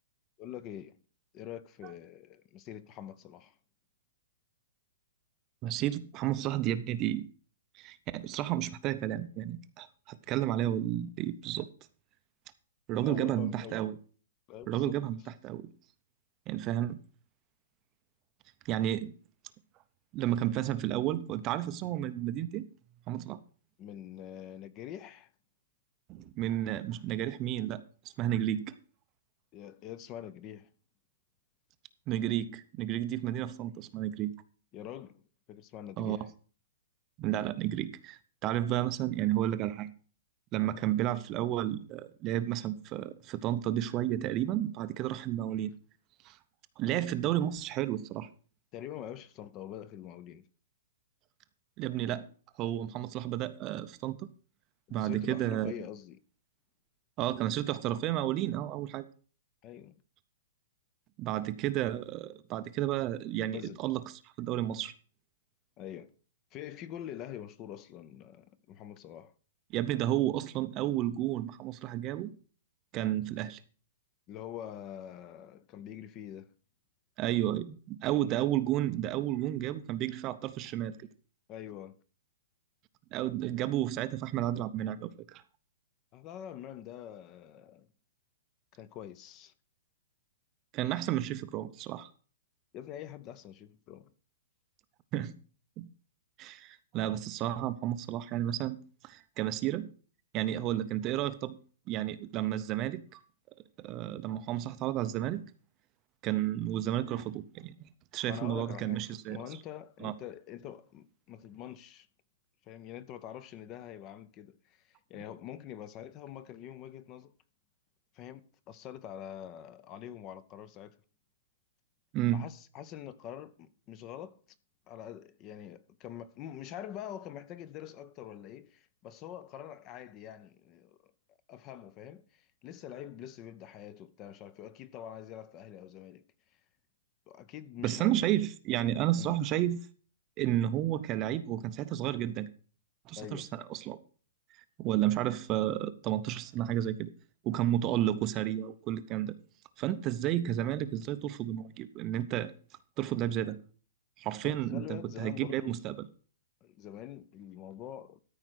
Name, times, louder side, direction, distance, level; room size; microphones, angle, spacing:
voice 1, 0.4-1.0 1.3-3.6 12.9-13.9 14.5-15.0 23.8-25.3 29.5-30.7 34.7-35.2 35.5-36.3 48.7-50.5 54.9-56.2 59.6-60.0 63.5-63.8 65.8-66.1 66.5-69.3 74.3-76.5 81.5-82.0 86.1-87.9 88.7-89.5 92.7-94.1 108.3-112.1 112.6-117.3 118.1-121.0 122.3-124.4 124.9-131.1 131.5-136.2 137.3-138.2 139.1-139.4 143.2-143.5 154.4-155.8 156.6-158.2, left 10 dB, 25° left, 0.6 m, -45 dB
voice 2, 5.6-7.3 7.7-11.7 12.9-14.0 14.7-15.2 15.4-15.7 16.5-17.0 18.6-19.1 20.1-22.6 23.1-23.4 26.1-27.8 28.2-28.7 32.1-34.3 36.0-36.3 37.2-39.9 40.5-45.7 46.2-46.4 46.8-48.3 51.8-52.3 52.6-54.3 54.9-55.7 57.2-59.0 61.2-64.9 69.7-72.3 72.9-73.6 77.2-81.0 83.1-85.4 90.7-92.1 95.1-95.4 95.8-95.9 96.4-98.8 99.0-99.9 100.3-101.6 101.9-103.2 103.8-105.4 106.2-109.4 110.0-110.1 122.1-122.4 137.8-139.9 140.4-142.5 143.1-144.0 144.8-147.1 147.4-149.3 149.8-152.5 153.0-153.6 154.2-156.1, right 12 dB, 25° right, 0.6 m, -32 dB
13.5 x 4.9 x 6.2 m
hypercardioid pair, 170°, 0 cm